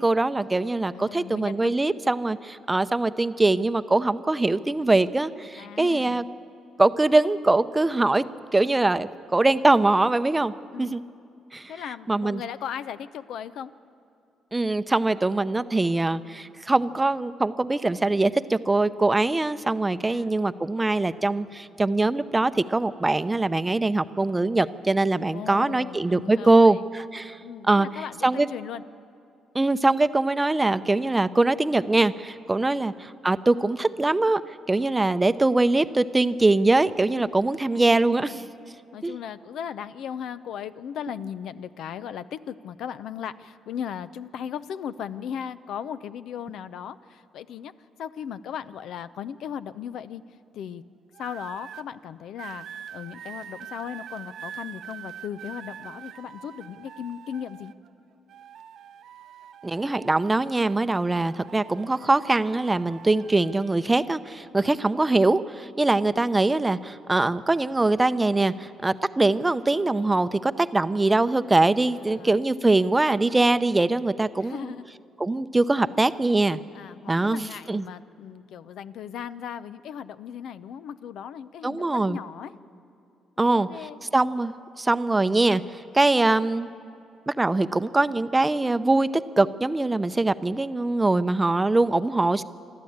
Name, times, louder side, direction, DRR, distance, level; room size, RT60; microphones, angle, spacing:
voice 1, 0.0-6.2 6.8-8.2 8.5-10.5 10.8-11.0 11.5-11.7 12.1-12.4 14.5-27.4 27.6-27.9 28.2-28.5 29.5-34.4 34.7-38.4 39.0-39.1 59.6-74.7 75.2-76.6 77.1-77.9 81.6-82.2 83.4-83.7 84.1-86.7 87.3-89.1 89.4-92.4, right 2 dB, 15° right, 12 dB, 0.6 m, -22 dB
voice 2, 0.9-1.7 5.6-6.2 10.7-11.0 11.7-13.7 20.1-20.4 25.3-26.8 27.4-28.8 32.7-32.9 37.7-38.5 38.9-47.7 48.0-50.2 50.5-50.8 51.2-52.6 52.9-57.7 66.0-66.1 72.0-72.9 74.4-74.9 76.7-82.5 83.4-84.0, left 8 dB, 75° left, 14 dB, 0.6 m, -37 dB
sound 1, 51.1-51.9 52.4-57.9 58.3-60.9 61.2-63.7 64.5-64.8, right 8 dB, 70° right, 0.7 m, -44 dB
27.0 x 13.0 x 8.7 m, 2.5 s
cardioid pair, 90°, 0 cm